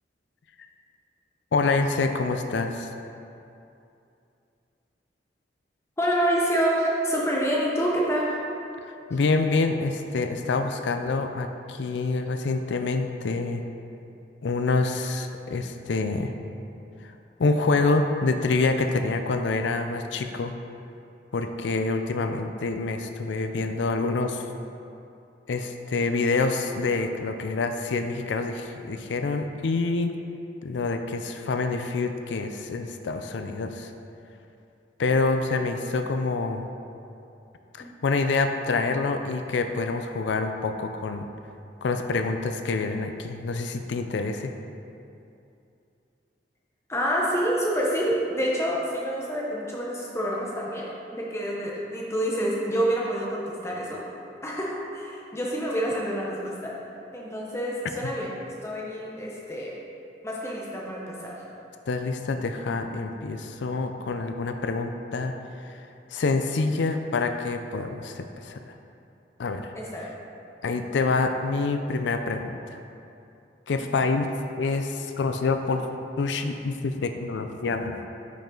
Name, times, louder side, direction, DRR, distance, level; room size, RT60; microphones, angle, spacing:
voice 1, 1.5-2.9 8.8-13.6 14.4-16.3 17.0-17.1 17.4-20.5 21.3-24.4 25.5-30.1 30.6-33.9 35.0-36.7 37.7-41.3 41.8-44.5 61.9-65.3 65.6-65.7 66.1-68.7 69.4-69.7 70.6-72.8 73.7-75.9 76.2-78.1, left 3 dB, 85° left, 6 dB, 0.5 m, -27 dB
voice 2, 6.0-8.4 46.9-50.9 51.1-54.0 54.4-56.7 57.1-59.7 60.2-61.4 69.7-70.1 73.8-73.9, equal, 15° left, -4 dB, 0.8 m, -27 dB
9.1 x 5.4 x 3.8 m, 2.7 s
head